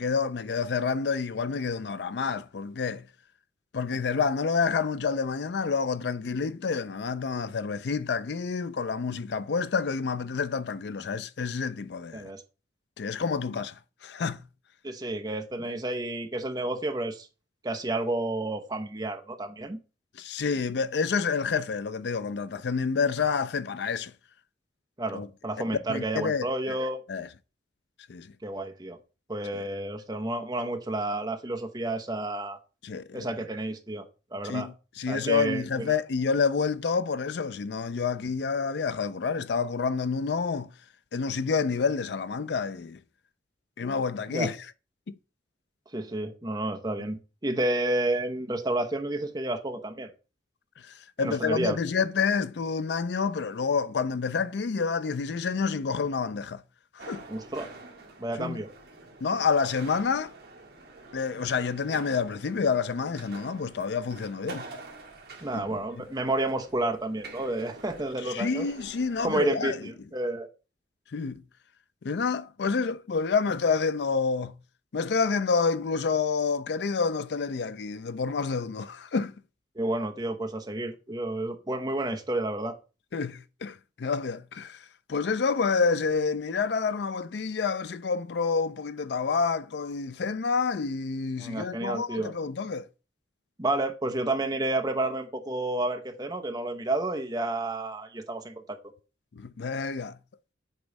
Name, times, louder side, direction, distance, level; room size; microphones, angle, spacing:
voice 1, 0.0-3.0 3.7-12.3 13.0-13.8 14.0-14.4 20.2-24.1 25.1-25.3 25.9-26.5 27.1-27.3 28.1-28.3 29.5-29.6 32.8-33.3 34.4-40.7 41.1-43.0 43.8-44.6 45.1-45.2 50.8-56.6 57.0-57.2 58.4-58.6 59.2-60.3 61.1-64.6 65.5-65.8 68.3-69.8 71.1-71.4 72.0-74.5 74.9-79.3 83.1-92.9 99.3-100.2, left 5 dB, 65° left, 0.4 m, -28 dB
voice 2, 14.8-17.3 17.6-19.8 25.0-27.0 28.4-29.0 29.3-32.6 33.1-34.0 34.3-34.7 35.1-35.9 44.3-44.5 45.9-50.1 51.2-51.8 57.3-57.7 58.2-58.7 65.4-68.7 69.2-70.5 79.8-82.8 91.4-92.3 93.6-98.8, right 2 dB, 20° right, 0.9 m, -30 dB
sound 1, 57.0-69.5, right 3 dB, 60° right, 2.0 m, -47 dB
8.1 x 3.1 x 5.1 m
head